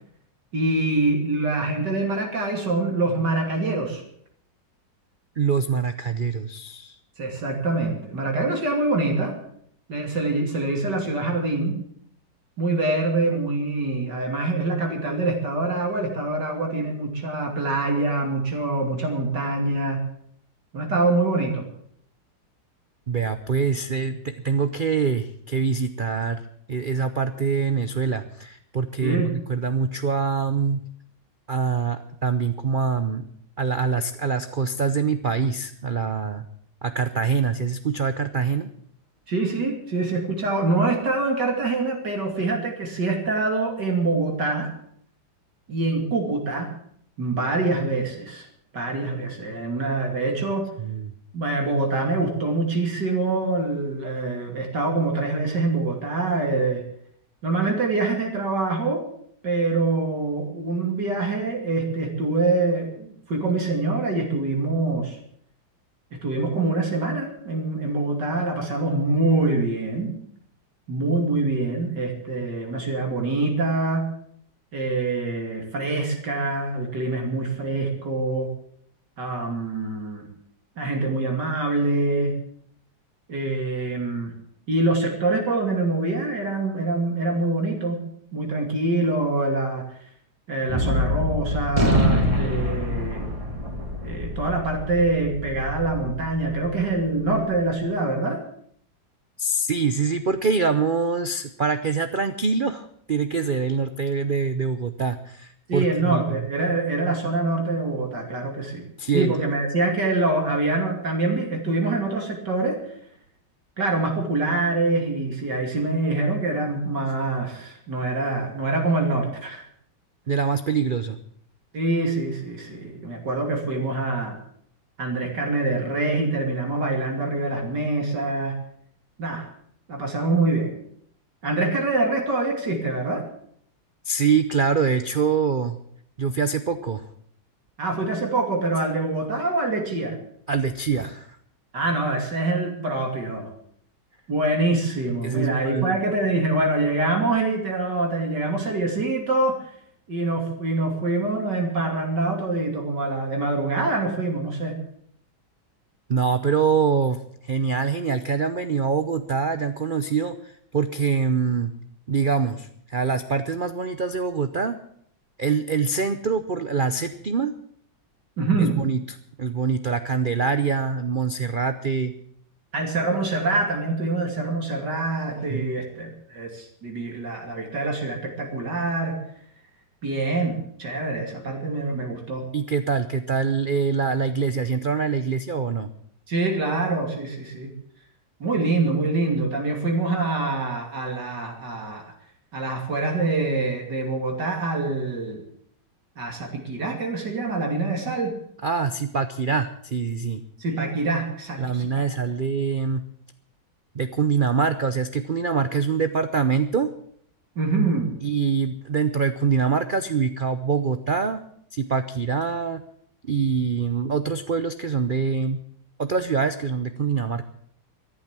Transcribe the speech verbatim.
Y la gente de Maracay son los maracayeros. Los maracayeros. Sí, exactamente. Maracay es una ciudad muy bonita. Le- Se le, se le dice la ciudad jardín. Muy verde, muy... Además es la capital del estado de Aragua. El estado de Aragua tiene mucha playa, mucho, mucha montaña. Un estado muy bonito. Vea, pues eh, te- tengo que, que visitar e- esa parte de Venezuela porque me Sí. recuerda mucho a, mm, a- también como a, mm, a la- a las, a las costas de mi país, a la, a Cartagena. ¿Sí has escuchado de Cartagena? Sí, sí, sí, sí he escuchado. No he estado en Cartagena, pero fíjate que sí he estado en Bogotá y en Cúcuta varias veces, varias veces. En una- de hecho, Sí. eh, Bogotá me gustó muchísimo. el, eh, he estado como tres veces en Bogotá. eh, normalmente viajes de trabajo, pero un viaje este, estuve, fui con mi señora y estuvimos Estuvimos como una semana en, en Bogotá, la pasamos muy bien, muy, muy bien. Este, una ciudad bonita, eh, fresca, el clima es muy fresco, am, la gente muy amable. em, y los sectores por donde me movía eran, eran, eran muy bonitos, muy tranquilos, la, eh, la zona rosa, este, eh, toda la parte pegada a la montaña, creo que es el norte de la ciudad, ¿verdad? Sí, sí, sí, porque digamos, para que sea tranquilo, tiene que ser el norte de, de- de Bogotá, Sí, el norte, porque era, era la zona norte de Bogotá, claro que sí. sí, Sí, porque me ella- decían que lo, había, también vi- estuvimos en otros sectores, claro, más populares, y sí, ahí sí me dijeron que eran más, no era, no era como el norte. era más peligroso. Sí, sí, sí, sí. Me acuerdo que fuimos a Andrés Carne de Res y terminamos bailando arriba de las mesas. Nada, la pasamos muy bien. Andrés Carne de Res todavía existe, ¿verdad? Sí, claro, de hecho, yo fui hace poco Ah, fuiste hace poco, pero ¿al de Bogotá o al de Chía? al de Chía. Ah, no, ese es el propio. Buenísimo. Ese es Mira, ahí fue que bueno. te dije, bueno, llegamos y te, no, te- llegamos seriecito y nos, y nos fuimos nos emparrandados todito, como a la de madrugada nos fuimos, no sé. No, pero genial, genial que hayan venido a Bogotá, hayan conocido, porque, mm, digamos, o sea, las partes más bonitas de Bogotá, el, el centro por la séptima Ujú. es bonito, es bonito, la Candelaria, Monserrate, Al Cerro Montserrat, también tuvimos el Cerro Montserrat, y sí, este, es, divi- la, la vista de la ciudad espectacular. Bien, chévere, esa parte me, me ¿y gustó. qué tal? ¿Qué tal eh, la, la iglesia? ¿Sí entraron a la iglesia o no? Sí, claro, sí, sí, sí. Muy lindo, muy lindo. También fuimos a, a, la, a, a las afueras de, de Bogotá, al, a Zapiquirá, creo que se llama, la mina de sal. Ah, Zipaquirá, sí, sí, sí, Zipaquirá, la exacto, mina de Zipaquirá. sal de, de Cundinamarca, o sea, es que Cundinamarca es un departamento. Ujú. Y dentro de Cundinamarca se ubica Bogotá, Zipaquirá y otros pueblos que son de, otras ciudades que son de Cundinamarca.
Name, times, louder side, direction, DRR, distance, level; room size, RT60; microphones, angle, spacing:
voice 1, 0.5-4.0 7.2-9.4 9.9-11.8 12.6-20.0 20.7-21.7 29.0-29.3 39.3-44.7 45.7-46.7 47.2-48.5 48.7-50.7 51.3-56.8 57.4-59.1 59.4-65.2 66.1-70.1 70.9-74.1 74.7-78.5 79.2-80.3 80.8-82.4 83.3-84.3 84.7-88.1 88.3-89.8 90.5-93.3 94.0-98.4 105.7-108.9 109.1-112.8 113.8-119.6 121.7-124.3 125.0-128.6 129.2-129.5 129.9-130.7 131.4-133.2 137.8-140.2 141.7-143.5 144.3-149.7 150.1-154.8 168.4-168.8 172.7-179.2 180.0-182.5 186.3-187.7 188.4-192.1 192.5-195.4 196.2-198.3 200.6-202.0 207.6-208.1, right 2 dB, 65° right, 2 dB, 3.3 m, -25 dB
voice 2, 5.4-7.0 23.1-24.2 24.4-26.4 26.7-30.8 31.5-33.3 33.6-36.4 36.8-38.7 50.8-51.1 99.4-106.2 109.0-109.4 120.3-121.2 134.0-135.8 136.2-137.1 140.5-141.4 145.2-146.0 156.1-161.7 162.1-164.8 165.4-167.5 168.6-169.0 169.4-172.1 175.5-175.8 182.5-185.9 198.6-200.4 201.6-203.0 203.9-206.9 208.2-211.4 211.7-212.8 213.3-215.6 216.0-217.5, right 5 dB, 85° right, 10 dB, 0.4 m, -24 dB
Gunshot gunfire, 90.7-97.3, left 1 dB, 20° right, 2.3 m, -25 dB
14.0 x 11.5 x 7.4 m, 0.65 s
omnidirectional pair, 2.0 m